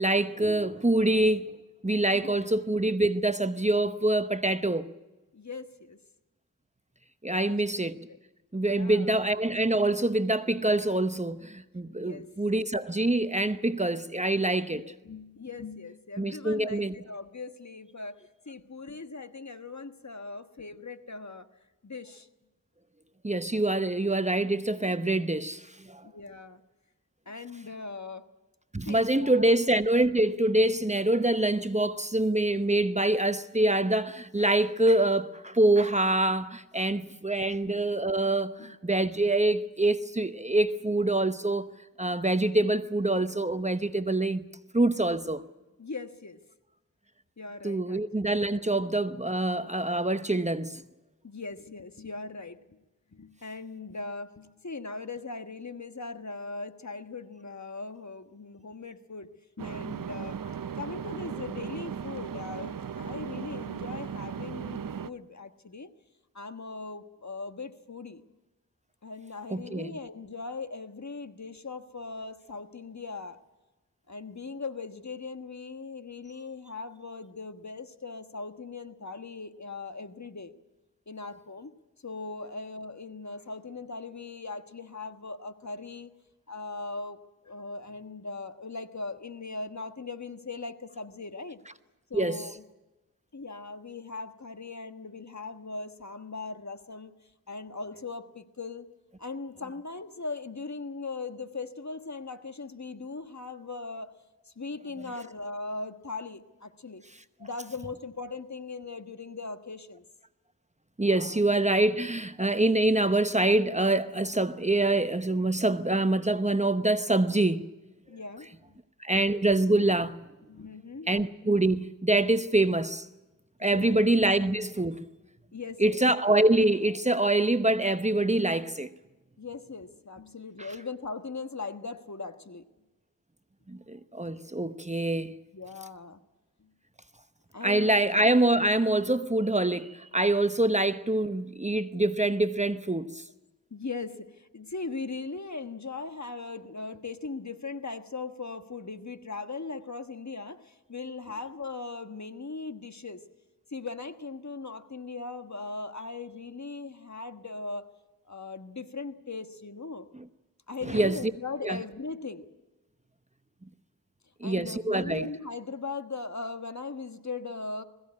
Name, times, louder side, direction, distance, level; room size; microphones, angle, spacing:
voice 1, 0.0-1.5 1.8-4.9 7.2-8.0 8.5-14.8 16.2-16.9 23.2-26.0 28.7-41.7 42.0-44.4 44.7-45.4 47.6-50.8 69.5-69.9 92.1-92.4 111.0-117.6 119.0-120.2 121.1-123.1 123.6-125.1 125.8-128.9 133.7-135.3 137.6-143.2 160.9-161.2 161.6-161.8 164.4-165.3, right 2 dB, 20° right, 0.9 m, -25 dB
voice 2, 2.1-2.4 5.3-6.0 7.3-7.8 8.1-8.2 8.7-9.2 12.0-12.3 14.7-18.2 18.4-21.5 21.8-22.3 26.0-26.6 27.3-28.2 28.8-29.6 36.9-37.2 37.6-37.8 38.6-38.7 45.8-46.4 47.4-48.0 51.2-52.8 53.1-59.3 59.6-60.4 60.7-65.9 66.3-68.2 69.0-73.4 74.1-80.5 81.1-81.7 82.0-86.1 86.5-87.2 87.4-91.6 92.1-92.5 93.3-97.1 97.5-98.9 99.2-104.2 104.6-107.0 107.4-110.0 118.1-118.8 120.5-121.1 123.6-124.0 125.5-126.0 129.4-132.7 135.1-136.2 136.6-136.7 137.5-138.4 143.7-153.2 153.7-157.8 158.3-160.1 160.7-162.5 164.4-167.8, left 3 dB, 50° left, 1.4 m, -39 dB
sound 1, 59.6-65.1, right 7 dB, 70° right, 0.6 m, -37 dB
21.5 x 16.0 x 9.7 m
wide cardioid pair, 45°, 35 cm